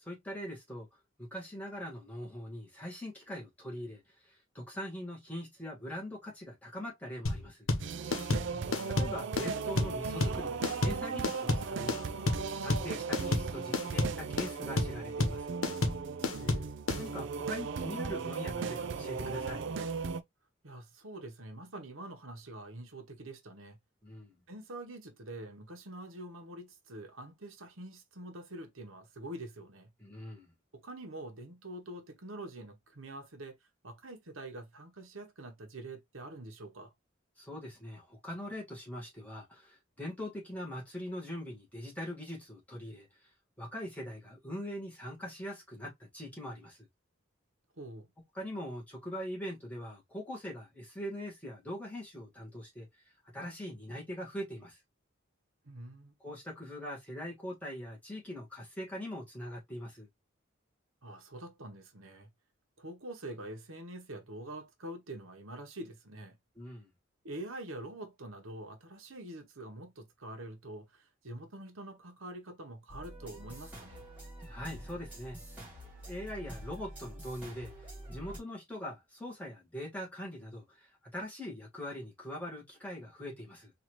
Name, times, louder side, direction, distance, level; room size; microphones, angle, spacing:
voice 1, 0.0-0.9 1.2-7.7 8.9-12.0 12.6-15.6 17.0-19.6 24.0-24.4 30.0-30.5 37.4-43.3 43.6-46.9 48.3-52.9 53.3-54.8 56.2-60.1 66.5-66.9 74.5-75.4 76.1-77.7 78.1-83.7, equal, 5° left, 1.7 m, -42 dB
sound 1, 7.3-17.0, left 2 dB, 85° left, 1.0 m, -30 dB
sound 2, 7.8-20.2, right 5 dB, 60° right, 0.4 m, -37 dB
voice 2, 8.5-8.9 16.3-16.8 20.6-23.8 24.5-29.9 30.7-33.5 33.8-36.9 47.8-48.1 55.6-56.1 61.0-62.3 62.8-66.4 67.2-74.0, right 1 dB, 80° right, 1.3 m, -45 dB
sound 3, 72.9-78.4, right 1 dB, 10° right, 1.9 m, -47 dB
4.0 x 2.8 x 3.0 m
head